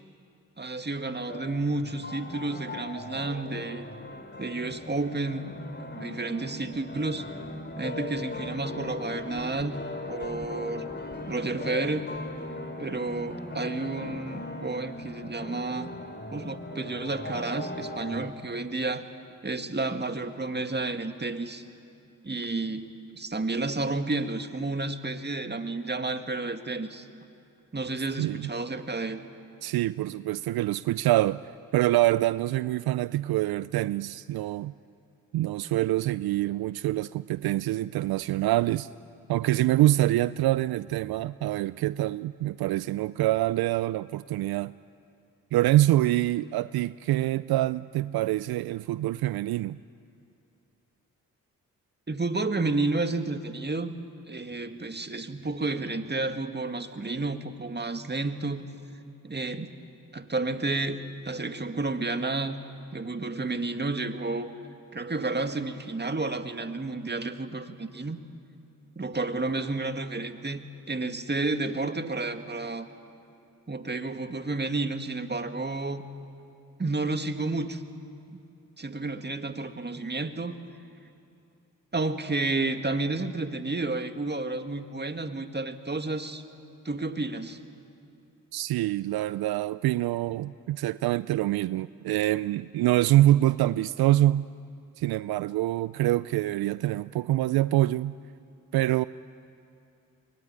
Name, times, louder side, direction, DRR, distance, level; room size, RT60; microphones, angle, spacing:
voice 1, 0.6-3.9 4.4-5.5 5.9-7.3 7.8-9.8 10.1-10.9 11.3-12.1 12.8-16.0 16.3-19.1 19.4-21.6 22.2-27.1 27.7-29.2 52.1-53.9 54.3-58.7 59.2-59.7 60.1-62.6 62.9-64.5 64.9-68.2 69.0-72.9 73.7-76.1 76.8-77.8 78.3-78.4 78.8-80.5 81.9-86.4 86.8-87.6, right 3 dB, 30° right, 7 dB, 2.0 m, -31 dB
sound 1, 1.3-18.3, left 2 dB, 30° left, 3.1 m, -39 dB
voice 2, 28.2-28.5 29.6-31.4 31.7-34.7 35.3-38.9 39.3-44.7 45.5-49.8 88.5-94.5 95.0-98.2 98.7-99.0, right 15 dB, 80° right, 17 dB, 0.5 m, -25 dB
24.0 x 20.0 x 9.8 m, 2.7 s
supercardioid pair, 40°, 37 cm